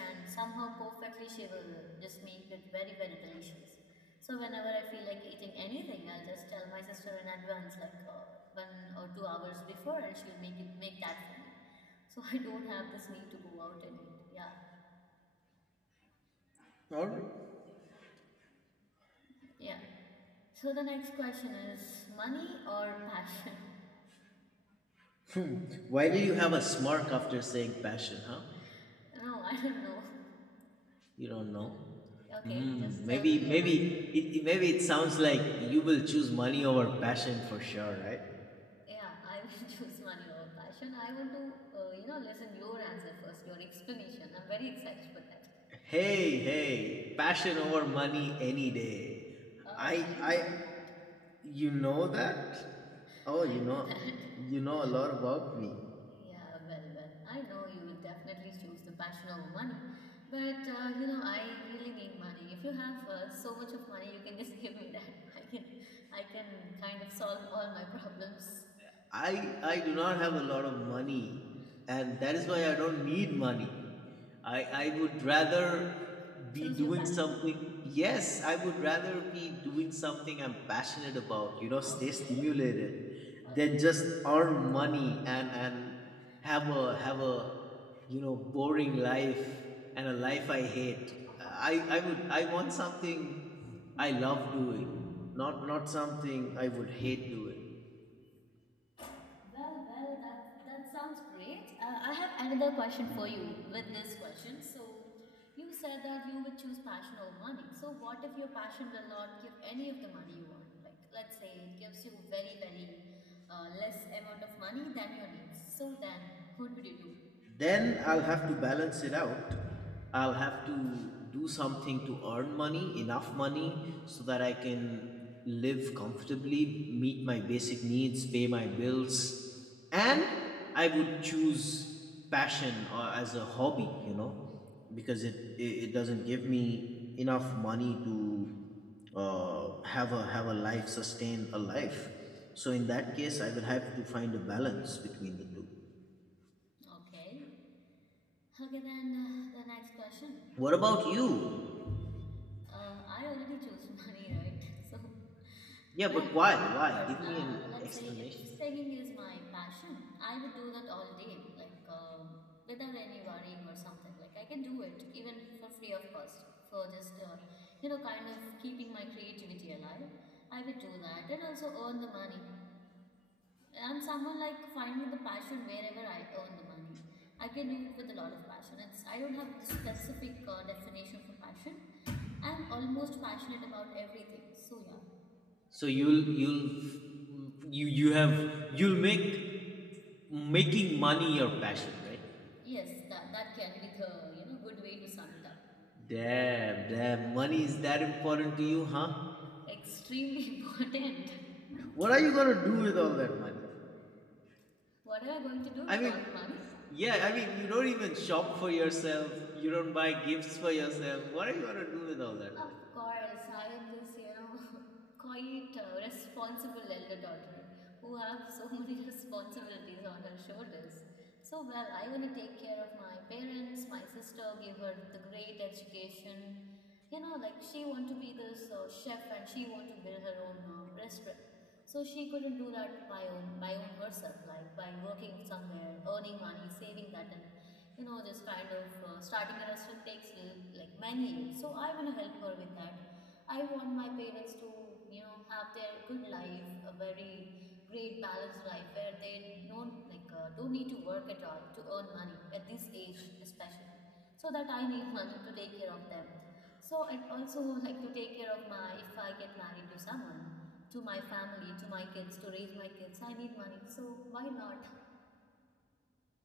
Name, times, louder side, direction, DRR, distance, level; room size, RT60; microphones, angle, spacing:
voice 1, 0.0-14.6 19.3-20.0 20.5-23.8 28.5-30.3 31.6-31.7 32.3-33.8 38.9-45.5 47.3-47.4 49.6-50.8 53.1-54.3 54.7-54.9 56.0-69.0 69.7-69.8 71.6-71.8 74.5-74.8 76.5-77.4 81.8-82.6 83.4-83.9 86.2-86.4 90.2-90.6 91.1-91.6 92.0-92.2 93.6-94.2 94.5-95.4 96.5-96.7 97.0-97.2 99.0-117.2 119.5-120.1 146.8-147.5 148.5-150.6 151.9-152.2 152.6-156.4 156.9-162.4 162.7-166.4 166.7-172.5 173.6-185.0 192.6-195.6 199.7-201.4 201.7-202.2 205.0-206.9 209.2-209.4 212.5-214.9 215.2-226.7 227.1-231.4 231.9-254.0 254.4-260.6 260.9-265.0, left 2 dB, 30° left, 2 dB, 2.1 m, -44 dB
voice 2, 16.9-17.2 18.0-18.1 25.3-25.6 25.9-28.4 31.2-31.8 32.4-33.8 34.1-38.2 45.8-49.1 49.8-50.4 51.4-52.6 53.2-53.9 54.4-55.8 68.8-71.4 71.9-73.8 74.4-75.9 76.4-86.0 86.4-87.5 88.1-89.6 89.9-91.0 91.4-93.4 94.0-94.9 95.3-97.6 117.5-119.4 120.1-123.8 124.1-125.0 125.4-129.3 129.9-130.3 130.7-131.9 132.3-134.3 134.9-136.8 137.2-138.5 139.1-142.1 142.6-145.7 150.6-151.6 155.9-157.6 158.1-158.3 185.7-186.9 187.3-188.4 188.7-189.2 190.3-192.2 196.0-199.1 202.0-203.6 205.9-206.2 206.9-212.5, equal, ahead, 0 dB, 1.5 m, -33 dB
21.5 x 21.0 x 9.3 m, 2.4 s
head